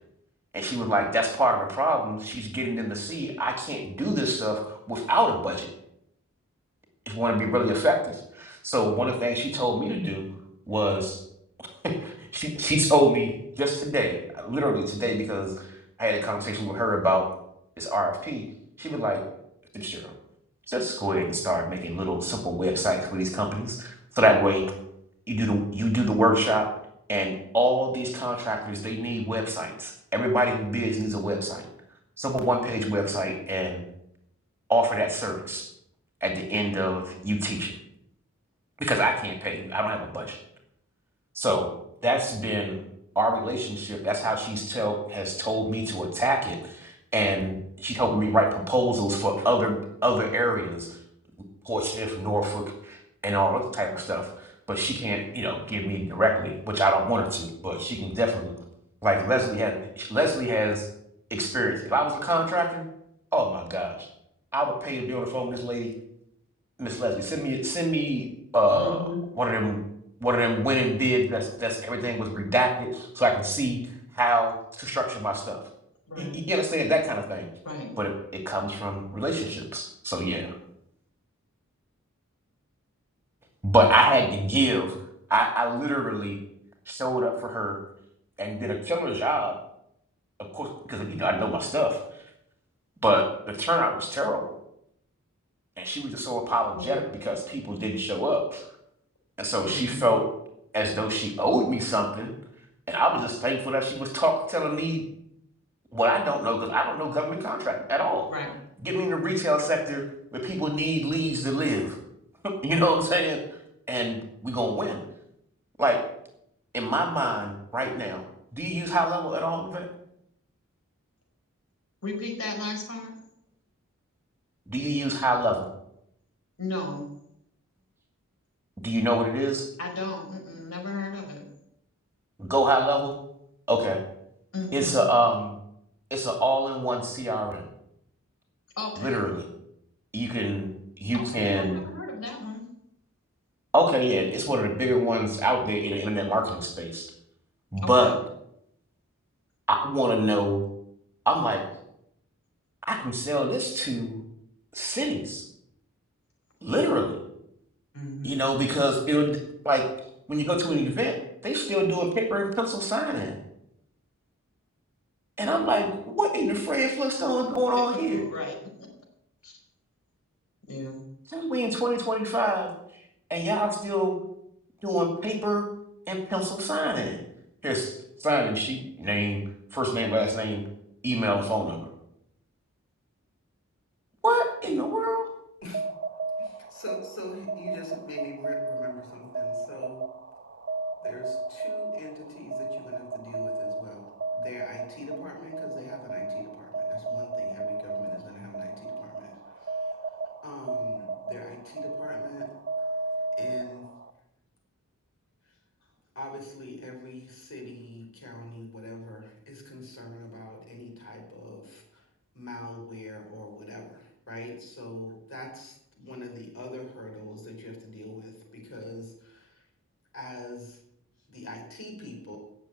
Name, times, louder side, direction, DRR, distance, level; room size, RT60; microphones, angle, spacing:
voice 1, 0.5-5.7 7.1-10.3 10.7-11.2 11.6-17.3 17.8-18.4 18.8-19.2 19.7-20.1 20.7-24.7 25.3-26.7 27.1-31.6 32.2-33.8 34.7-35.7 36.2-37.8 38.8-40.4 41.3-41.7 42.0-42.8 43.2-51.0 51.6-58.5 59.0-60.9 61.3-62.8 63.3-64.1 64.5-65.9 66.8-68.3 68.5-69.0 69.4-69.8 70.2-73.8 74.1-75.6 76.2-77.5 78.0-80.5 83.6-85.0 85.3-86.4 86.9-87.8 88.4-89.6 90.5-92.0 93.0-94.5 95.8-98.7 99.4-100.2 100.7-102.3 102.9-105.0 105.9-108.3 108.8-110.1 110.3-112.0 112.4-113.4 113.9-115.0 115.8-116.0 116.7-118.2 118.5-119.9 124.7-125.7 128.8-129.7 132.4-133.2 133.7-134.0 134.7-135.5 136.1-137.7 139.0-139.4 140.1-140.7 141.0-141.8 143.7-147.1 147.7-148.1 149.7-150.6 151.3-151.6 152.9-154.2 154.7-155.4 156.6-157.2 158.2-159.4 159.6-159.8 160.3-161.2 161.4-163.4 165.4-168.2 171.3-172.7 173.3-174.2 174.8-175.7 176.1-177.2 177.6-179.4 179.7-180.6 181.0-181.9 184.2-185.3, right 1 dB, 10° right, 3 dB, 2.4 m, -26 dB
voice 2, 68.7-69.2 76.1-76.4 77.6-77.9 96.7-97.0 99.6-100.1 108.3-108.5 122.0-123.1 126.6-127.1 129.8-131.5 134.5-135.1 138.8-139.3 141.1-142.6 147.8-148.2 157.9-158.4 168.1-168.6 169.4-169.6 170.7-171.0, left 2 dB, 85° left, 2 dB, 4.8 m, -34 dB
sound 1, 185.6-204.1, right 3 dB, 50° right, 1.0 m, -34 dB
voice 3, 186.4-190.0 191.0-199.4 199.6-199.8 200.4-202.5 203.4-203.8 206.1-212.0 212.3-219.5 220.1-220.8 221.3-222.4, left 1 dB, 65° left, 3 dB, 4.9 m, -42 dB
18.0 x 7.0 x 8.2 m, 0.74 s
head